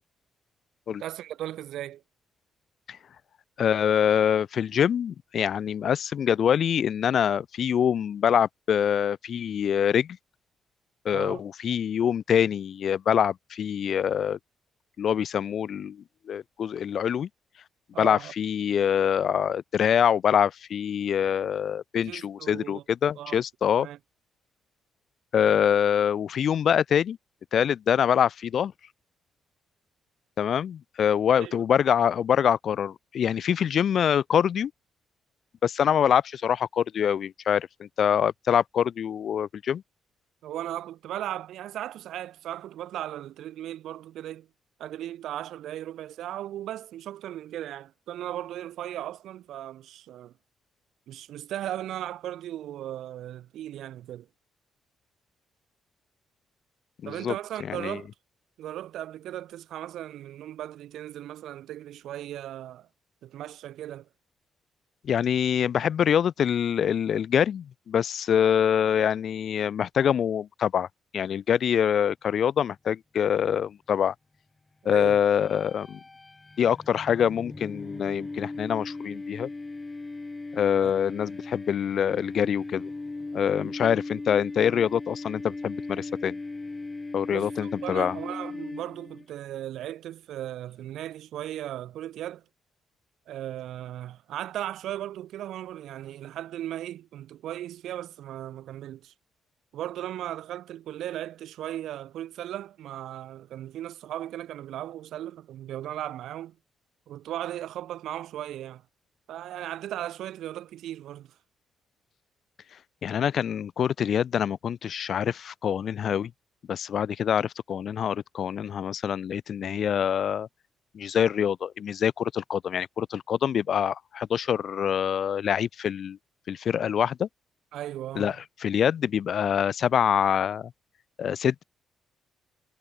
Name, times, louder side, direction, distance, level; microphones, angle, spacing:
voice 1, 0.9-2.0 11.1-11.4 17.9-18.3 22.0-22.8 23.1-23.4 23.8-24.0 31.4-31.6 40.4-44.5 44.8-50.3 51.1-54.3 57.1-58.1 58.6-62.9 63.2-64.1 74.8-75.2 80.8-80.9 87.3-92.4 93.3-99.1 99.7-106.5 107.1-108.8 109.3-111.3 127.7-128.4, right 12 dB, 80° right, 5.8 m, -37 dB
voice 2, 3.6-10.2 11.0-14.4 15.0-17.3 18.0-23.9 25.3-27.2 27.5-28.7 30.4-34.7 35.6-39.8 57.0-57.3 57.6-58.0 65.0-70.9 71.1-74.1 74.8-76.0 76.6-79.5 80.5-82.9 83.3-86.4 87.1-88.2 113.0-116.3 116.7-120.5 120.9-126.2 126.5-127.3 128.1-130.7 131.2-131.6, left 8 dB, 55° left, 2.8 m, -25 dB
sound 1, 75.3-89.2, left 3 dB, 20° left, 2.5 m, -38 dB
cardioid pair, 130°, 0 cm